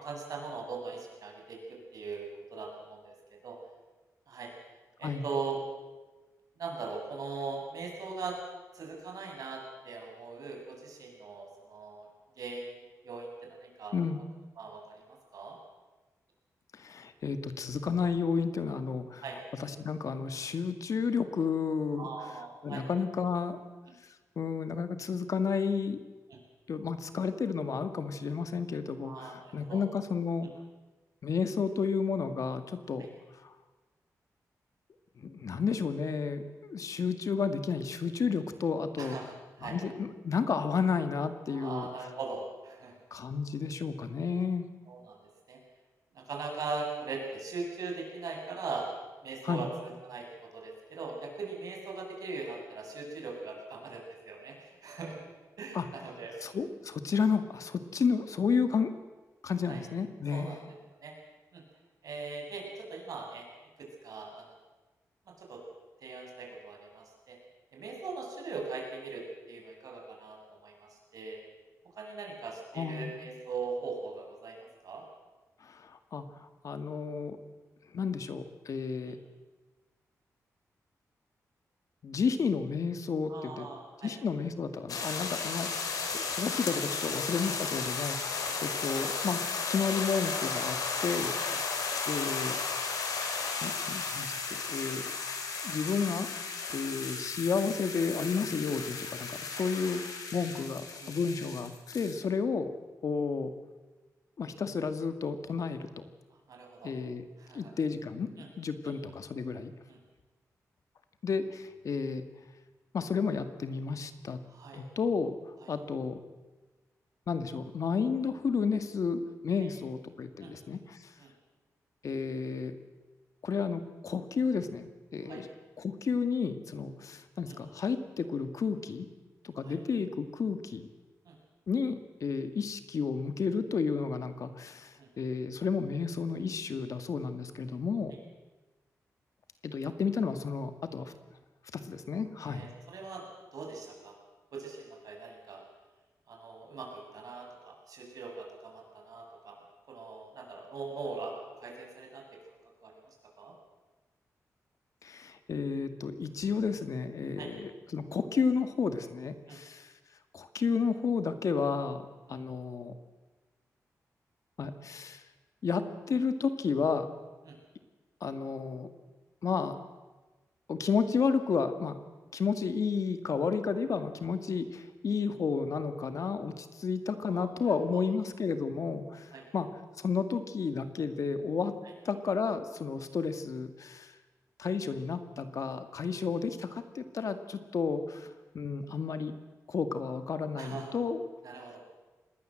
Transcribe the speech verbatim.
感じたものをどんどん意識してあげていくっていうことだと思うんですけど、はい。えっはい。と、なんだろう、この瞑想が続かないなって思うご自身のその原因要因って何か、うん。まあ、分かりますか？えっと、続かない要因っていうのは、あの、はい。私なんかあの、集中力ああ、はい。がなかなか、うーん、なかなか続かないうん。よま、疲れてるのもあるかもしれませんけれども、ああ、なるほなかなかそど。うん。の、瞑想というものがちょっとはい。ん、なんでしょうね、集中ができない、集中力とあと、はい。なんぜん、なんか合わないなっていうああ、なるほど。感じでしょうかね。そうなんですね。なかなかこれって集中できないから、瞑想はい。が続かないってことですけど、逆に瞑想ができるようになったら集中力が高まるんですよね。なのあ、でそそちらの、あ、そっちの、そういうかん感じなんはい、ですね。そうなんですね。よね。うん。ええ、で、ちょっと今はね、いくつかあの、ま、ちょっと提案したいことがありまして、え、瞑想の種類を変えてみるっていうのはいかがかなと思いまして、他に何か知っている瞑想ああ。方法がございますか？あ、あの、なんでしょう、うん。ええ慈悲の瞑想って言って、ああ、はい。慈悲の瞑想だったかな。あ、なんか、な詳しいことをちょっと忘れましたけれども、えっと、ま、決まり文句があって、ええ、んん、なんでしたっけ、ええ、自分が、ええ、幸せでありますようにとかなんか、そういう文句が文章があって、それを、お、ま、ひたすらずっと唱えると。あ、なるほど。ええ、一定時間、うん。じゅっぷんとかそれぐらい。うん。で、ええ、ま、それもやってみましたはい。のと、はい。あと、なんでしょう、マインドフルネス瞑想とか言ってうん。ですね。うん。ええ、これはあの、呼吸ですね。はい。ええ、呼吸にその、なんですか、うん。入ってくる空気とかはい。出ていく空気うん。に、ええ、意識を向けるというのがなんか、うん。ええ、それも瞑想の一種だそうなんですけれどええ。もえっと、やってみたのはその、あとはふふたつですね。はい。ええ、それはどうでしたか？ご自身の中で何か、あの、うまくいったなとか、集中力が高まったなとか、このなんだろう、脳脳が改善されたっていう感覚はありましたか？えっと、一応ですね、はい。ええ、その呼吸の方ですね。うん。呼吸の方だけは、あのはい。やってる時は、うん。いあの、まあ、お気持ち悪くは、ま、気持ちいいか悪いかで言えば、ま、気持ちいい方なのかな、落ち着いたかなああ、とは思いなるほど。ますけれども、はい。ま、その時だけで終わはい。ったから、そのストレス対処になったか、解消できたかって言ったら、ちょっと、うん、あんまり効果は分からないのとなるほど。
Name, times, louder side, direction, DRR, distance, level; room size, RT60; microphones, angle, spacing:
voice 1, 0.0-3.1 3.4-3.6 4.3-4.5 5.0-5.6 6.6-8.4 8.7-12.1 12.4-14.0 14.6-15.1 15.3-15.6 19.2-19.4 22.0-22.9 29.0-29.8 39.0-39.8 41.5-42.9 44.9-45.2 45.5-45.6 46.1-48.9 49.2-55.2 55.6-56.4 59.7-59.8 60.3-60.6 61.0-61.1 61.5-61.6 62.0-63.4 63.8-64.5 65.4-65.6 66.0-67.4 67.7-71.4 72.0-74.6 74.8-75.0 79.0-79.1 83.3-84.1 85.0-85.2 85.5-85.6 88.4-88.5 91.5-91.6 99.5-99.7 101.0-101.1 106.5-106.9 107.4-107.7 108.4-108.5 108.9-109.0 109.9-110.0 114.5-114.8 115.6-115.7 120.4-120.5 121.2-121.3 125.3-125.4 127.5-127.6 129.7-129.8 131.2-131.3 135.0-135.1 142.4-143.2 143.5-144.1 144.5-145.6 146.3-149.6 149.9-152.2 152.8-152.9 153.4-153.5 157.4-157.5 159.5-159.6 162.3-162.4 167.5-167.6 177.3-178.0 179.3-179.4 190.6-190.9 191.4-191.8, right 4 dB, 75° right, 1 dB, 7.7 m, -41 dB
voice 2, 16.7-19.2 19.5-22.1 22.6-23.6 24.0-26.0 26.7-30.5 31.2-33.1 33.4-33.5 35.2-39.2 39.6-41.9 43.1-44.7 49.4-49.7 55.7-55.9 56.4-58.9 59.4-60.7 72.7-73.1 75.6-77.4 77.9-79.2 82.0-83.7 84.0-89.4 89.7-91.3 92.1-92.6 93.6-95.1 95.6-96.3 96.7-100.0 100.3-102.7 103.0-103.5 104.4-106.0 106.8-107.3 107.5-108.3 108.6-109.7 111.2-112.2 112.9-114.4 114.7-115.4 115.7-116.2 117.3-121.1 122.0-122.8 123.4-125.5 125.8-129.1 129.4-130.9 131.7-138.2 139.6-141.1 141.7-142.7 155.0-159.9 160.3-162.9 164.6-165.2 165.6-167.1 168.2-168.9 169.4-169.8 170.7-172.0 172.3-181.7 182.0-184.2 184.6-188.3 188.5-189.3 189.7-191.2, left 5 dB, 60° left, 9 dB, 2.0 m, -32 dB
sound 1, 84.9-102.1, left 5 dB, 85° left, 4.7 m, -35 dB
26.0 x 20.5 x 7.8 m, 1.2 s
wide cardioid pair, 125°, 6 cm